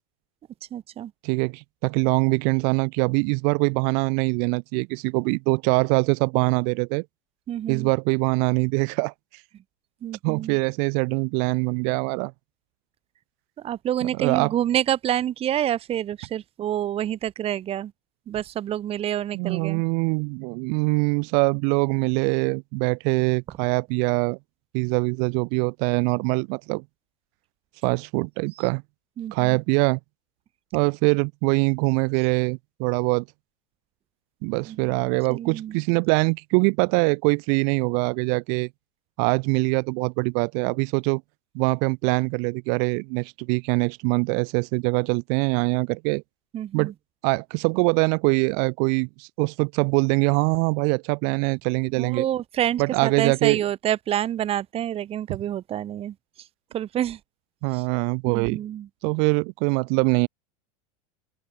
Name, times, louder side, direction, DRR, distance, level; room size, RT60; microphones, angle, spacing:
voice 1, 0.7-1.1 7.5-7.9 10.0-10.6 13.6-17.9 18.3-19.8 28.6-28.7 29.2-29.6 34.7-34.8 35.3-35.8 46.5-46.9 52.0-56.1 56.7-57.2 57.7-57.8 58.3-58.9, right 11 dB, 30° right, 1.3 m, -27 dB
voice 2, 1.2-7.0 7.7-9.1 10.2-12.3 14.2-14.5 19.3-24.4 24.7-26.8 27.8-28.8 29.3-30.0 30.7-33.2 34.4-38.7 39.2-41.2 41.5-46.2 46.7-46.9 47.2-52.2 52.8-53.6 57.6-58.6 59.0-60.3, right 40 dB or more, 50° right, 1.4 m, -23 dB
open air
figure-of-eight pair, 90°, 20 cm